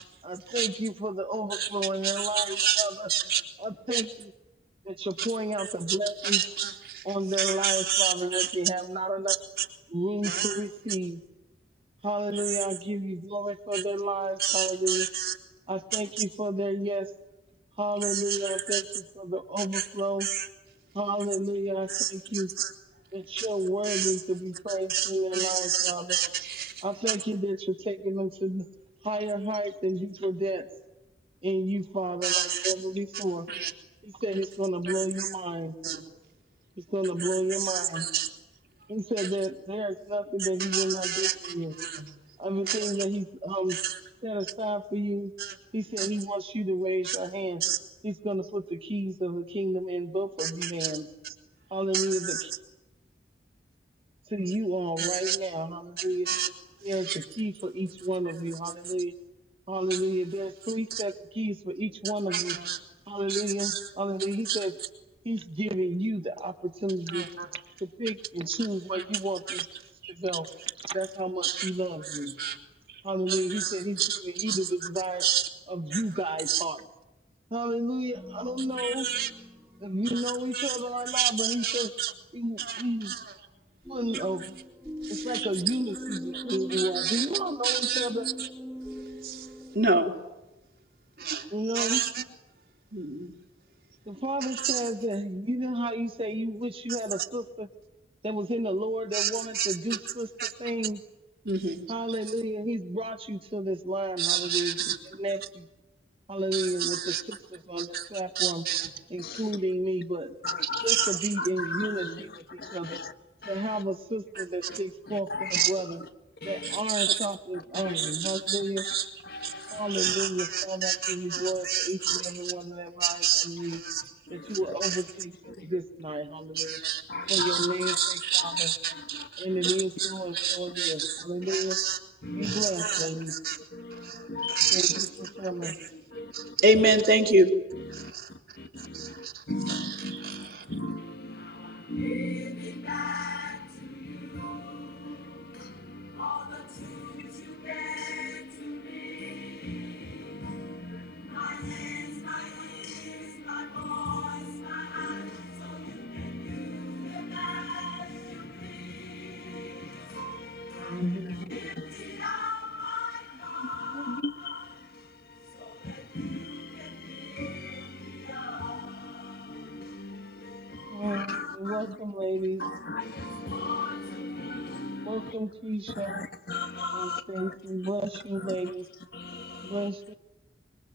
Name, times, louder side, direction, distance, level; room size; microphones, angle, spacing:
voice 1, 0.2-3.1 3.6-4.1 4.8-6.4 7.0-9.4 9.9-11.2 12.0-15.1 15.7-17.1 17.8-20.3 20.9-22.5 23.1-26.2 26.8-28.7 29.0-30.7 31.4-33.5 34.0-35.7 36.8-38.1 38.9-41.7 42.4-43.8 44.2-45.3 45.7-47.6 48.0-51.1 51.7-52.5 54.3-56.3 56.8-59.1 59.7-62.6 63.1-64.7 65.2-67.3 67.8-69.7 70.1-70.5 70.8-72.3 73.0-75.2 75.7-76.8 77.5-79.1 79.8-81.9 82.3-83.1 83.9-84.6 85.1-88.3 91.5-92.0 94.1-97.7 98.2-100.3 100.6-101.0 101.9-104.8 105.2-105.7 106.3-108.6 109.1-110.3 110.8-112.1 112.7-113.0 113.4-116.0 116.4-118.8 119.7-123.8 124.3-126.8 127.3-128.7 129.4-131.8 132.3-133.3 134.5-134.8 135.4-135.8 160.7-161.3 163.9-164.1 170.9-172.6 175.1-176.2 176.9-178.8 179.6-180.1, right 1 dB, 30° right, 1.5 m, -31 dB
voice 2, 2.0-3.4 3.9-4.0 5.2-5.3 5.6-8.5 9.3-9.7 10.2-10.6 12.3-12.6 13.7-13.8 14.4-15.4 15.9-16.2 18.0-18.8 19.6-19.9 20.2-20.5 21.9-22.7 23.4-23.5 23.8-24.1 24.7-27.2 32.2-32.7 33.1-33.7 34.9-35.3 35.8-36.0 37.2-38.3 39.2-39.3 40.4-42.0 42.7-43.0 43.7-44.0 44.4-44.5 45.4-45.5 46.0-46.1 47.0-47.2 47.6-47.8 50.4-51.0 51.2-51.3 51.9-52.4 54.5-54.6 55.0-55.4 56.0-56.5 56.8-57.2 59.9-60.0 60.9-61.0 62.3-62.8 63.3-63.9 64.4-64.7 67.1-67.5 68.9-69.0 69.5-69.6 70.0-70.1 71.4-71.7 72.1-72.6 72.9-73.0 73.3-74.7 75.2-75.5 75.9-76.0 76.5-76.6 78.8-79.3 80.0-80.8 81.1-82.1 82.6-83.3 84.1-84.2 85.0-85.8 86.1-87.3 87.6-88.1 88.4-88.5 89.2-90.1 91.2-92.3 92.9-93.4 94.4-94.9 96.9-97.3 99.1-100.0 100.4-100.5 101.4-102.2 104.2-105.0 106.5-107.2 107.8-108.1 108.3-108.9 110.9-111.3 114.3-114.8 115.5-115.7 116.6-117.3 117.7-119.1 119.4-119.5 119.8-122.5 123.0-124.0 124.5-125.0 126.5-127.0 127.3-132.0 132.4-133.6 133.9-135.1 135.6-135.9 136.3-137.5 137.9-140.6, right 7 dB, 55° right, 3.3 m, -29 dB
sound 1, 78.1-81.3 83.8-89.9, left 1 dB, 10° right, 2.3 m, -42 dB
voice 3, 109.2-109.6 110.4-113.1 113.4-113.8 114.7-114.8 115.1-116.1 116.4-116.8 117.7-118.1 118.8-118.9 119.2-120.1 121.4-121.5 122.1-122.2 124.3-124.8 125.4-125.7 127.1-128.6 128.9-129.7 130.0-130.3 131.4-131.5 132.2-132.7 133.7-136.6 137.7-172.0 172.6-175.4 175.9-177.6 177.8-178.7 179.1-179.9, left 3 dB, 60° left, 1.7 m, -37 dB
25.5 x 24.0 x 9.4 m
head